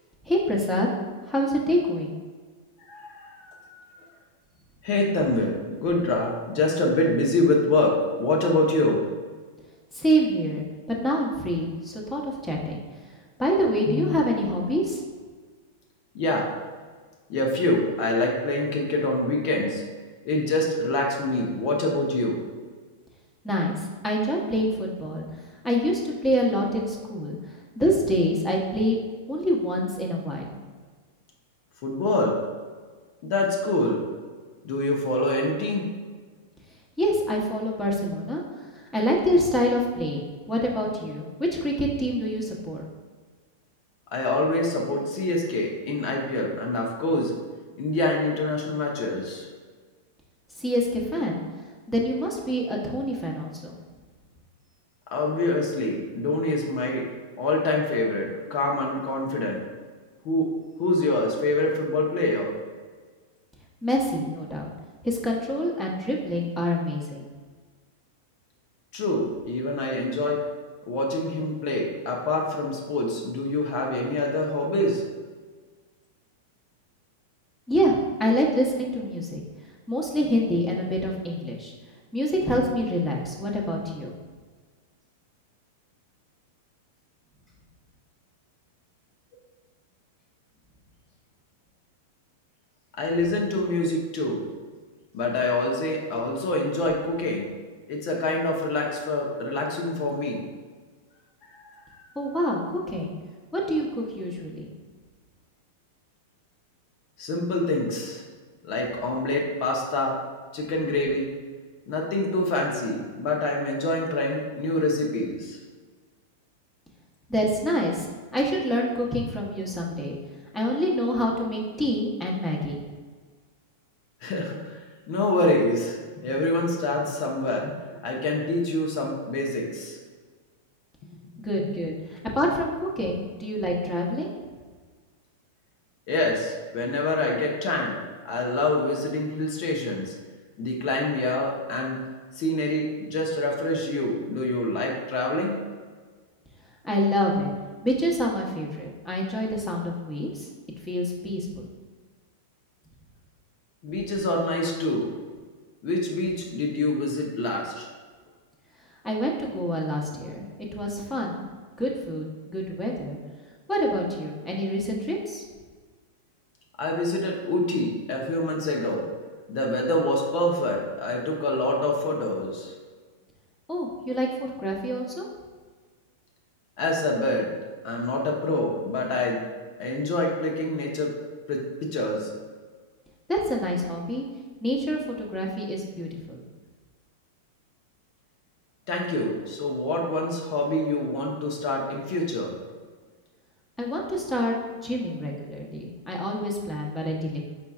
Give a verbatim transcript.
Hey Prasad, how's your day going? Hey Tanvir, good ra. Just a bit busy with work. What about you? Same here, but now I'm free, so thought of chatting. By the way, do you have any hobbies? Yeah, yeah, few. I like playing cricket on weekends. It just relaxes me. What about you? Nice. I enjoy playing football. I used to play a lot in school. These days, I play only once in a while. Football? That's cool. Do you follow any team? Yes, I follow Barcelona. I like their style of play. What about you? Which cricket team do you support? I always support C S K in I P L and of course India in international matches. C S K fan? Then you must be a Dhoni fan also. Obviously, Dhoni is my all-time favorite, calm and confident. Who who's yours favorite football player? Messi, no doubt. His control and dribbling are amazing. True, even I enjoy watching him play. Apart from sports, do you have any other hobbies? Yeah, I like listening to music, mostly Hindi and a bit of English. Music helps me relax. What about you? I listen to music too, but I also also enjoy cooking. It's a kind of relax for, relaxing for me. Oh wow, cooking. What do you cook usually? Simple things like omelette, pasta, chicken gravy, nothing too fancy, but I'm enjoying trying new recipes. That's nice. I should learn cooking from you someday. I only know how to make tea and Maggie. No worries. Everyone starts somewhere. I can teach you some basics. Good, good. Apart from cooking, do you like traveling? Yes, whenever I get time, I love visiting hill stations. The climb here and scenery just refresh you. Do you like traveling? I love it. Beaches are my favorite. I enjoy the sound of waves. It feels peaceful. Beaches are nice too. Which beach did you visit last? I went to Goa last year. It was fun, good food, good weather. What about you? Any recent trips? I visited Uti a few months ago. The weather was perfect. I took a lot of photos. Oh, you like photography also? As a bird, I'm not a pro, but I enjoy clicking nature pi- pictures. That's a nice hobby. Nature photography is beautiful. Thank you. So, what one's hobby you want to start in future? I want to start gymming regularly. I always plan, but I delay.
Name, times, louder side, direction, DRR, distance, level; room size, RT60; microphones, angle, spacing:
voice 1, 0.2-0.9 1.3-2.2 9.9-10.6 10.9-12.8 13.4-15.0 23.4-25.3 25.6-27.4 27.8-29.0 29.3-30.5 37.0-38.4 38.7-42.8 50.6-51.4 51.9-53.7 63.8-64.7 65.0-67.2 77.7-79.4 79.9-81.7 82.1-84.1 102.1-103.1 103.5-104.7 117.3-120.2 120.5-122.8 131.4-134.3 146.8-147.5 147.8-150.5 150.9-151.6 159.0-160.5 160.7-161.4 161.8-163.2 163.7-165.4 173.7-175.3 183.3-184.2 184.6-186.4 193.8-194.6 194.8-197.4, equal, 10° left, -3 dB, 1.0 m, -26 dB
voice 2, 2.9-4.0 4.8-9.0 13.9-14.2 16.1-16.5 17.3-19.8 20.2-22.4 31.8-32.3 33.2-34.0 34.6-35.9 44.1-47.3 47.8-49.5 55.1-57.1 57.4-59.6 60.2-60.5 60.8-62.5 68.9-70.4 70.9-75.0 93.0-94.4 95.1-97.5 97.9-100.4 101.6-101.7 102.0-102.1 107.2-108.2 108.6-110.2 110.5-111.3 111.9-115.6 124.2-124.8 125.1-127.8 128.0-130.0 131.6-131.7 136.1-138.0 138.2-140.1 140.6-142.0 142.4-145.6 153.8-155.1 155.8-157.9 166.8-169.0 169.5-172.7 176.8-177.5 177.8-179.4 179.8-181.1 181.5-182.3 188.9-192.5, left 2 dB, 50° left, 0 dB, 0.8 m, -26 dB
4.4 x 4.2 x 2.4 m, 1.5 s
hypercardioid pair, 110°, 0 cm